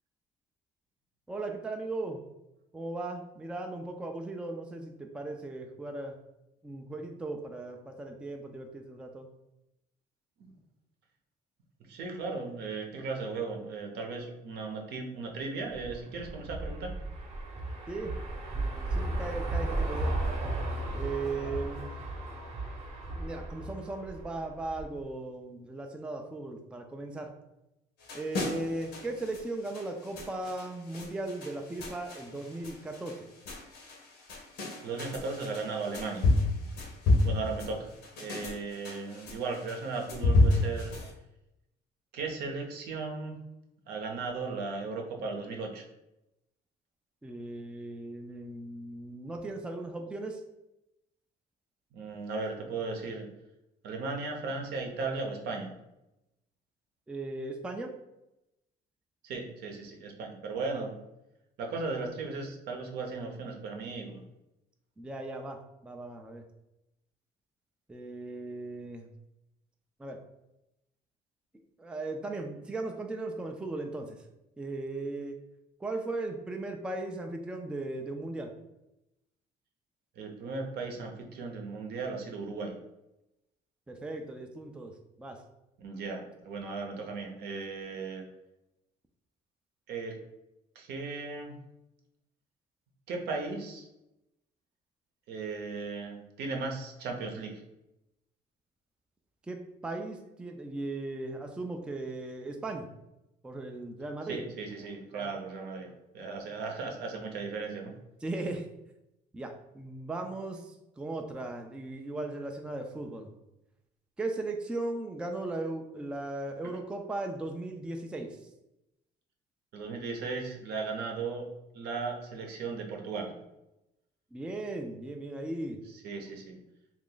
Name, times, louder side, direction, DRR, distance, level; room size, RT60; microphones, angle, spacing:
voice 1, 1.3-2.2 2.7-6.2 6.6-9.3 17.9-18.1 18.6-20.2 20.9-21.9 23.1-27.3 28.1-33.3 47.2-50.4 57.1-57.9 65.0-66.4 67.9-69.1 70.0-70.2 71.8-74.2 74.6-75.4 75.8-78.5 83.9-84.9 85.2-85.4 99.5-102.9 103.4-104.4 105.1-105.3 108.2-108.6 109.3-113.3 114.2-118.4 124.3-125.8, right 2 dB, 5° right, 4 dB, 0.3 m, -37 dB
voice 2, 11.9-16.9 34.8-36.3 37.2-40.9 42.1-43.4 43.9-45.8 51.9-53.3 53.8-55.7 59.2-61.0 61.6-64.2 80.2-82.8 85.8-88.2 89.9-90.1 90.7-91.6 93.1-93.9 95.3-97.6 104.3-107.9 119.7-121.5 121.7-123.3 125.9-126.6, right 4 dB, 75° right, 2 dB, 0.7 m, -36 dB
sound 1, 15.7-25.0, right 2 dB, 35° right, 0.8 m, -35 dB
sound 2, 28.0-41.1, left 2 dB, 70° left, 0.8 m, -31 dB
2.9 x 2.4 x 3.8 m, 0.90 s
cardioid pair, 110°, 17 cm